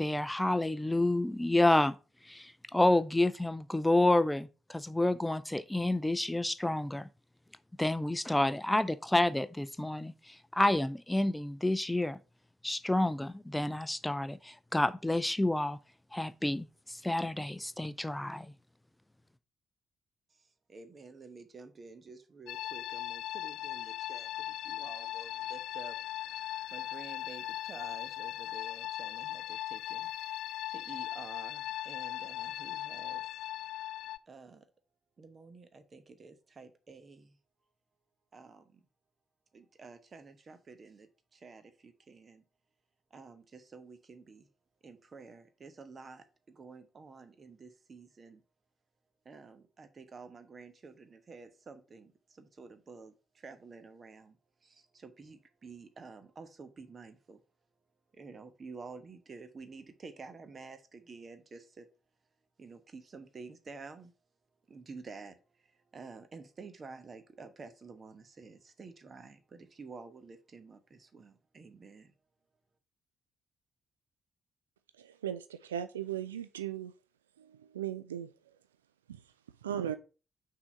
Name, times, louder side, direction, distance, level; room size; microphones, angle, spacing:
voice 1, 0.0-2.0 2.3-7.1 7.8-12.2 12.6-15.8 16.1-18.5, left 1 dB, 10° left, 0.5 m, -29 dB
voice 2, 20.7-25.9 26.3-26.4 26.7-30.1 30.7-33.2 34.3-34.6 35.2-37.3 38.3-38.8 39.5-42.4 43.1-44.5 44.8-48.4 49.2-54.4 54.6-57.4 58.2-61.9 62.6-64.1 64.7-72.1, right 4 dB, 40° right, 1.1 m, -50 dB
sound 1, 22.5-34.2, left 13 dB, 60° left, 0.3 m, -39 dB
voice 3, 75.7-76.9 77.7-78.3 79.6-80.0, right 10 dB, 80° right, 0.3 m, -36 dB
6.0 x 3.8 x 5.5 m
figure-of-eight pair, 40°, 0 cm